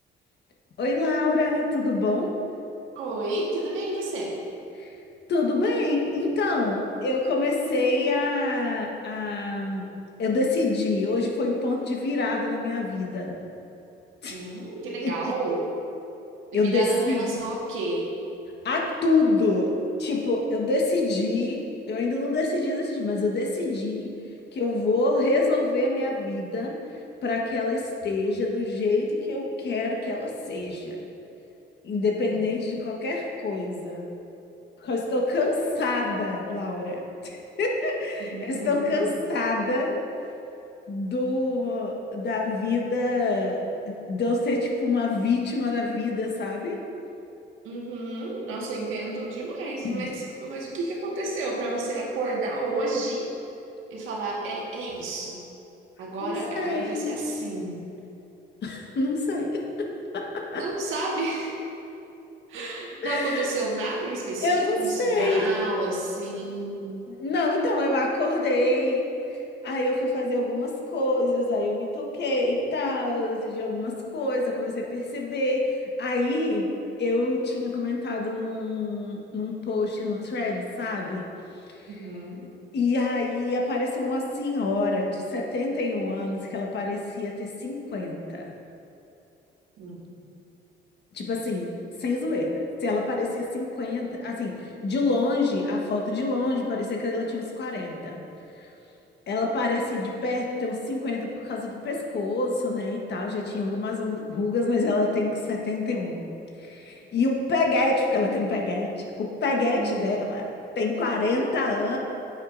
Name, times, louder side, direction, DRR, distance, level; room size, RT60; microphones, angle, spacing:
voice 1, 0.8-2.3 4.7-4.9 5.3-9.9 10.2-13.3 14.2-14.4 15.0-15.3 16.5-17.4 18.6-19.7 20.0-24.1 24.5-26.7 27.2-31.0 31.8-34.1 34.8-40.0 40.9-43.6 43.9-46.8 49.8-50.0 56.2-57.0 58.6-59.9 60.1-60.6 63.0-63.5 64.4-65.5 67.1-69.1 69.6-76.7 77.0-81.2 82.7-88.5 91.1-91.7 92.0-98.2 98.6-98.7 99.3-106.2 106.6-108.9 109.2-110.5 110.8-112.0, left 2 dB, 60° left, 0 dB, 1.4 m, -26 dB
voice 2, 2.9-4.4 14.3-15.7 16.5-18.1 32.2-32.4 38.2-39.2 47.6-53.3 53.9-55.4 56.0-57.8 60.5-61.5 62.5-67.0 81.9-82.5 89.8-90.1 109.7-110.2, right 2 dB, 85° right, -3 dB, 1.7 m, -31 dB
9.4 x 8.2 x 2.6 m, 2.8 s
cardioid pair, 90°, 20 cm